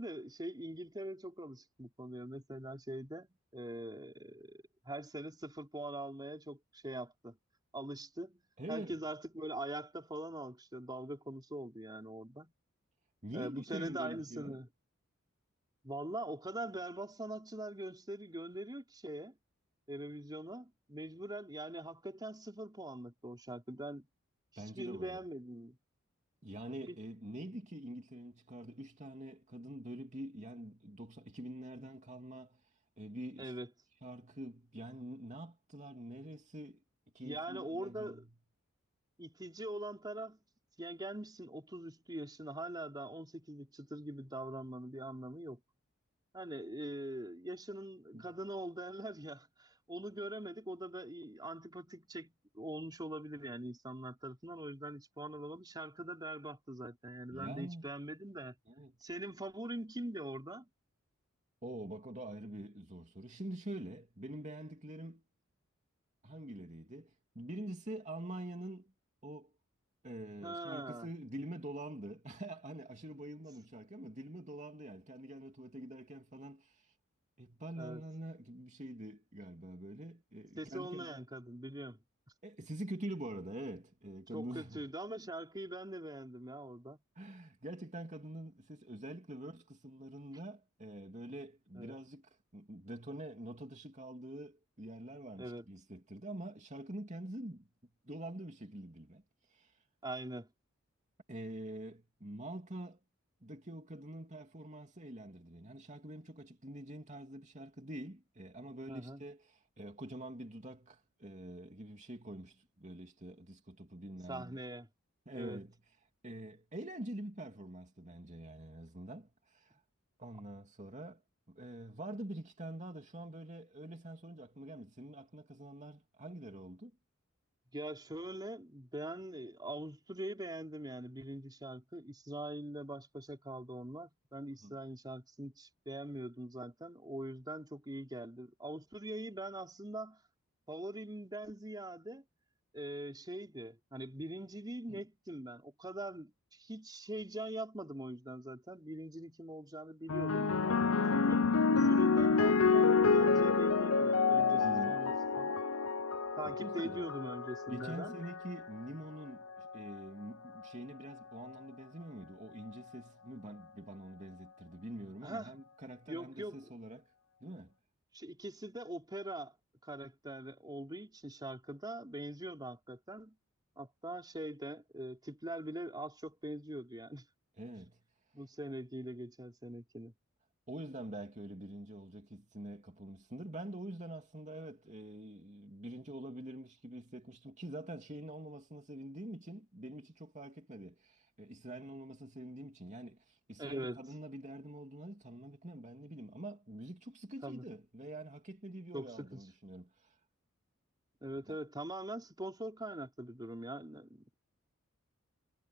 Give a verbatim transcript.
de şey İngiltere çok alışık bu konuya. Mesela şeyde e, her sene sıfır puan almaya çok şey yaptı. Alıştı. Evet. Herkes artık böyle ayakta falan alkışlıyor. Dalga konusu oldu yani orada. Niye E, bu sene de düşünmüyoruz ya? aynısını. Valla o kadar berbat sanatçılar gösteri gönderiyor ki şeye, Eurovision'a. Mecburen yani hakikaten sıfır puanlıktı o şarkı. Ben Bence de hiçbirini öyle. beğenmedim. Yani Bir, e, neydi ki İngiltere'nin çıkardığı üç tane kadın böyle bir yani doksan iki binlerden kalma e, bir evet. şarkı yani ne yaptılar neresi Yani keyifli orada yani itici olan taraf, ya gelmişsin otuz üstü yaşına, hala da on sekizlik çıtır gibi davranmanın bir anlamı yok. Hani e, yaşının kadını ol derler ya, onu göremedik. O da be, antipatik çek olmuş olabilir yani insanlar tarafından. O yüzden hiç puan alamadı. Şarkı da berbattı zaten. Yani ben de hiç yani beğenmedim de. evet. Senin favorin kimdi orada? O bak o da ayrı bir zor soru. Şimdi şöyle benim beğendiklerim hangileriydi? Birincisi Almanya'nın o e, şarkısı Ha, dilime dolandı. Hani aşırı bayılmadım şarkı ama dilime dolandı yani. Kendi kendime tuvalete giderken falan e, evet. bananana gibi bir şeydi galiba böyle. E, Sesi kendi kendime olmayan kadın, biliyorum. e, sesi kötüydü bu arada evet. E, Çok kadının kötüydü ama şarkıyı ben de beğendim ya orada. gerçekten kadının sesi özellikle verse kısımlarında e, böyle Evet. birazcık detone nota dışı kaldığı yerler varmış gibi Evet. hissettirdi ama şarkının kendisi dolandı bir şekilde dilime. Aynen. Ee, Malta'daki o kadının performansı eğlendirdi beni. Hani şarkı benim çok açıp dinleyeceğim tarzda bir şarkı değil. Ee, ama böyle Aha. işte e, kocaman bir dudak e, gibi bir şey koymuş. Böyle işte disko topu bilmem ne. Sahneye. Evet. Evet. Ee, eğlenceli bir performanstı bence yani en azından. Ondan sonra e, vardı bir iki tane daha da şu an böyle öyle sen sorunca aklıma gelmedi. Senin aklına kazananlar hangileri oldu? Ya şöyle, ben e, Avusturya'yı beğendim yani birinci şarkı. İsrail'le baş başa kaldı onlar. Ben Hı hı. İsrail'in şarkısını hiç beğenmiyordum zaten. O yüzden çok iyi geldi. Avusturya'yı ben aslında favorimden ziyade e, şeydi. Hani birinciliği nettim ben. O kadar hiç heyecan yapmadım o yüzden zaten. Birincinin kim olacağını biliyordum. Çünkü jüriden ben ne geleceği belliydi yani, öncesi sonrası falan. Bir şey Takip de söyleyeceğim. ediyordum öncesinde Geçen ben. seneki Nemo'nun e, şeyine biraz o anlamda benzemiyor muydu? O ince ses mi ben, bir bana onu benzettirdi bilmiyorum ama Heh, hem karakter hem yok de yok. ses olarak değil mi? Şey, ikisi de opera karakteri olduğu için şarkıda benziyordu hakikaten. Hatta şeyde e, tipler bile az çok benziyordu yani. Evet. Bu senekiyle geçen senekini. O yüzden belki öyle birinci olacak hissine kapılmışsındır. Ben de o yüzden aslında evet e, birinci olabilirmiş gibi hissetmiştim ki zaten şeyin olmamasına sevindiğim için benim için çok fark etmedi. E, İsrail'in olmamasına sevindiğim için yani İsrail'de Evet, kadınla bir derdim olduğunu hadi tanımam etmem ben ne bileyim ama müzik çok tabii. sıkıcıydı ve yani hak etmediği bir oy Çok aldığını sıkıcı. düşünüyorum. Evet, evet, tamamen sponsor kaynaklı bir durum ya.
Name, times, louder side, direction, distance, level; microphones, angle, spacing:
voice 1, 0.0-7.4 7.7-8.4 8.7-12.5 13.3-14.7 15.8-19.4 19.9-24.1 24.5-25.8 26.8-27.0 31.8-31.9 33.4-33.7 37.2-38.2 39.2-40.4 40.8-45.6 46.3-58.6 59.0-60.7 70.4-71.1 77.8-78.0 80.6-82.0 84.3-87.0 91.7-92.0 95.4-95.6 100.0-100.5 108.9-109.2 114.3-114.9 115.3-115.6 127.7-140.2 140.7-142.2 142.7-150.5 151.1-155.6 156.4-158.1 165.2-165.5 166.1-166.7 168.1-169.5 169.8-173.3 173.8-177.3 178.3-180.1 193.6-194.0 197.4-197.7 198.9-199.4 201.2-204.3, right 1 dB, 20° right, 4.9 m, -43 dB
voice 2, 8.6-9.0 13.2-14.6 24.6-25.2 26.4-32.6 33.0-33.5 34.0-36.8 37.1-38.3 48.1-48.3 57.3-57.9 58.7-58.9 61.6-65.2 66.2-68.9 69.2-69.5 70.0-76.9 77.4-81.2 82.4-84.9 87.2-97.7 98.1-99.2 99.5-99.7 101.3-103.0 103.4-114.6 115.3-115.8 116.2-119.8 120.2-121.2 121.5-126.9 134.6-134.8 144.9-145.0 154.5-155.0 156.6-157.1 157.7-167.1 167.4-167.7 177.6-178.0 180.7-200.2 201.5-201.6, right 1 dB, 35° right, 2.8 m, -46 dB
sound 1, 150.1-158.7 159.6-160.0, left 4 dB, 80° left, 0.7 m, -29 dB
head